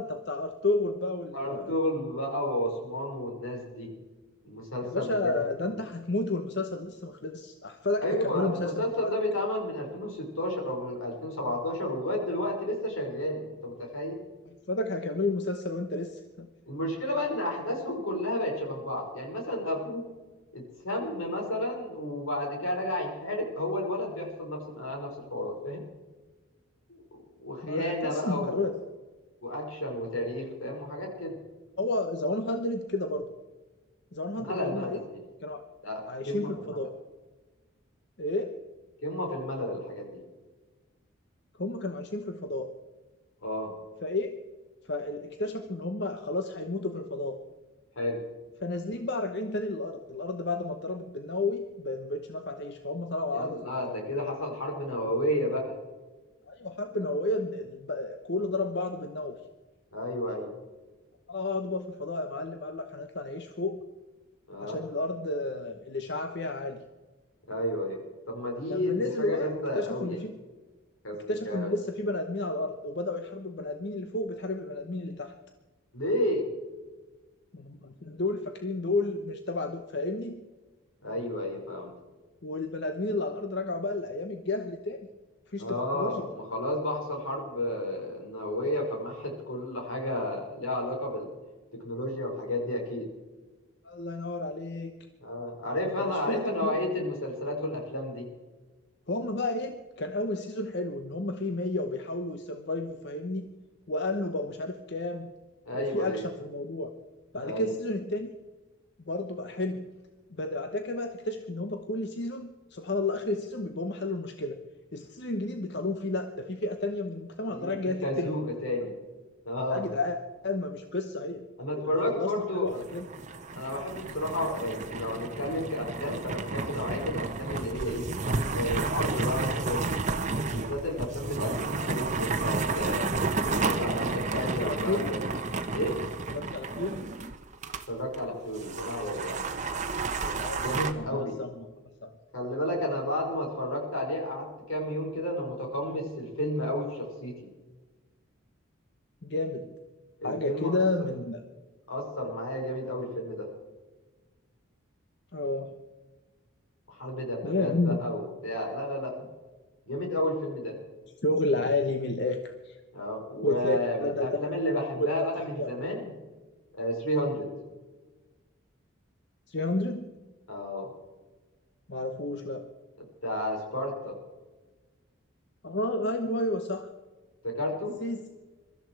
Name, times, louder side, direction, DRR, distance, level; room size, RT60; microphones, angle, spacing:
voice 1, 0.0-1.7 4.8-9.1 14.7-16.5 27.6-28.8 31.8-33.3 34.1-35.0 35.4-35.6 36.1-36.9 38.2-38.5 41.6-42.7 44.0-44.3 44.9-47.4 48.6-54.0 56.5-59.4 61.3-63.8 64.6-66.8 68.7-70.4 71.3-75.4 77.5-80.4 82.4-85.0 85.5-86.3 93.8-94.9 95.8-96.8 99.1-103.5 103.9-105.3 105.7-106.9 107.3-108.3 109.1-109.9 110.4-114.6 114.9-118.3 119.7-120.2 120.4-121.5 121.7-123.0 131.8-132.1 134.3-135.1 136.3-137.1 140.4-141.6 142.0-142.1 149.2-149.7 150.2-151.4 155.3-155.7 157.4-158.0 161.2-162.8 163.4-164.3 165.0-165.3 165.5-165.7 169.5-170.1 171.9-172.7 175.6-176.9 178.0-178.2, left 2 dB, 55° left, 6 dB, 1.0 m, -31 dB
voice 2, 1.3-3.9 4.4-5.3 5.6-5.7 8.0-14.2 16.7-20.0 20.5-25.8 26.9-27.0 27.4-28.6 29.4-31.4 34.4-35.2 35.8-36.8 39.0-40.2 43.4-43.7 48.0-48.2 53.3-55.7 59.9-60.5 64.5-64.8 67.5-68.0 68.3-70.2 71.0-71.7 75.9-76.5 81.0-81.9 85.6-91.3 91.7-93.1 95.2-98.3 105.7-106.3 107.4-107.7 117.5-118.9 119.5-119.9 121.6-122.7 123.6-128.1 128.5-130.0 130.5-133.1 133.4-135.2 135.7-136.0 137.9-139.5 140.6-141.4 142.3-147.3 150.2-151.1 151.9-153.5 156.9-159.3 159.9-160.8 162.9-166.1 166.8-167.5 170.5-170.9 173.0-174.2 177.4-178.0, left 1 dB, 80° left, 0 dB, 5.4 m, -32 dB
sound 1, 122.7-137.8 138.1-138.2 138.6-140.9, right 3 dB, 35° right, 0.9 m, -32 dB
23.0 x 13.5 x 4.7 m, 1.2 s
head